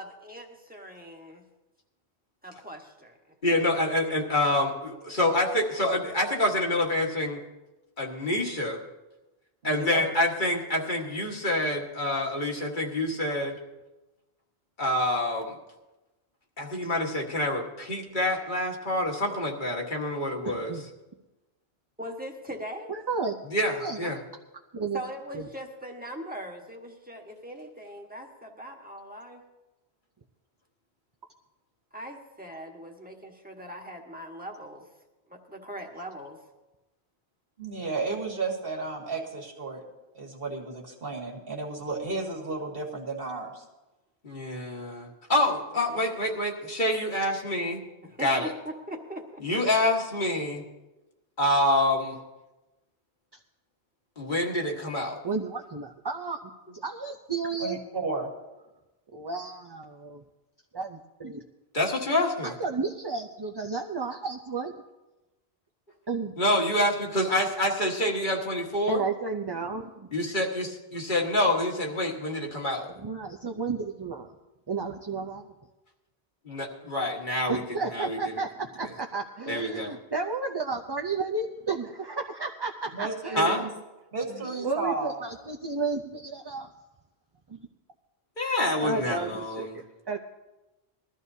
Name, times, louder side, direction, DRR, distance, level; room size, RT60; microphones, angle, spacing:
voice 1, 0.0-1.4 2.4-3.2 16.8-16.9 22.0-22.9 24.9-29.4 31.9-34.9 35.3-36.4 45.9-46.1 48.0-49.4, equal, 10° right, 1 dB, 1.4 m, -41 dB
voice 2, 3.4-7.4 8.0-8.8 9.6-13.5 14.8-15.6 16.6-20.7 23.5-24.2 44.2-47.8 48.2-48.5 49.4-50.6 51.4-52.2 54.2-55.2 61.7-62.5 66.4-69.0 70.1-72.9 76.5-78.3 79.5-79.9 83.4-83.6 88.4-89.8, left 1 dB, 50° left, -1 dB, 1.7 m, -27 dB
voice 3, 9.6-10.0 37.6-39.8 40.1-43.6 57.6-58.3 82.9-83.7 84.1-85.2, right 3 dB, 60° right, -1 dB, 2.0 m, -33 dB
voice 4, 20.4-20.8 22.9-23.4 23.8-24.2 24.7-25.0 25.3-25.4 55.2-56.4 56.7-57.8 59.1-60.2 60.7-61.4 62.4-64.8 66.1-66.3 68.9-70.1 73.0-74.3 74.7-75.4 77.5-83.6 84.3-86.7 87.5-87.7 88.8-90.2, right 4 dB, 30° right, 2 dB, 0.5 m, -32 dB
21.0 x 13.5 x 2.7 m, 1.1 s
omnidirectional pair, 1.1 m